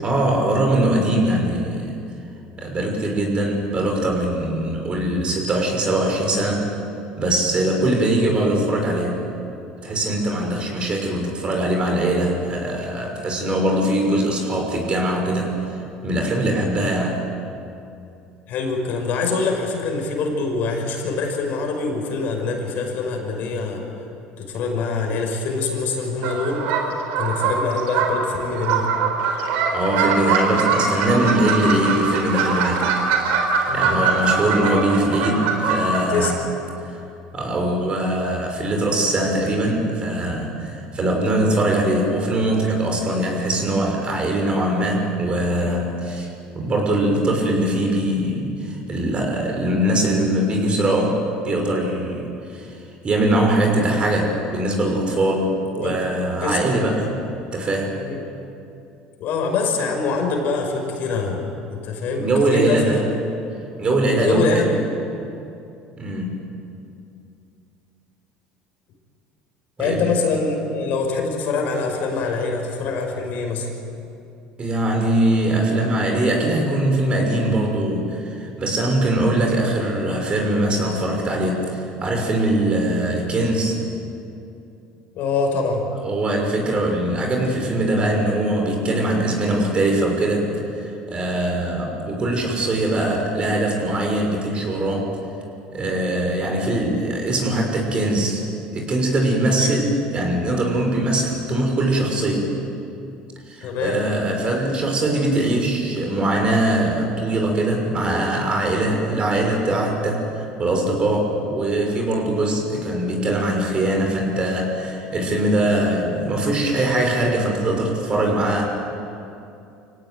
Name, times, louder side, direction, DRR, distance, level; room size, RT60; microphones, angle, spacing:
voice 1, 0.0-2.0 2.6-6.6 7.2-9.2 9.8-15.5 16.0-17.2 29.7-32.9 33.7-36.3 36.9-37.0 37.3-46.3 46.5-51.2 51.4-52.8 53.0-57.1 57.5-57.9 62.2-63.0 63.8-64.7 66.0-66.4 69.8-70.0 74.6-83.8 86.0-90.5 90.8-95.1 95.7-98.4 98.7-102.5 103.5-118.7, right 1 dB, 35° right, 1 dB, 6.0 m, -21 dB
voice 2, 18.5-23.8 24.4-26.8 27.2-28.9 33.7-34.0 35.9-36.3 55.8-56.0 56.4-56.6 58.0-58.2 59.2-62.9 64.2-65.1 69.8-73.7 85.1-85.9 99.5-100.0 103.6-104.0, left 4 dB, 60° left, 2 dB, 5.6 m, -24 dB
sound 1, 26.2-36.3, right 5 dB, 80° right, 4.0 m, -22 dB
24.5 x 17.5 x 9.4 m, 2.6 s
supercardioid pair, 100°, 3 cm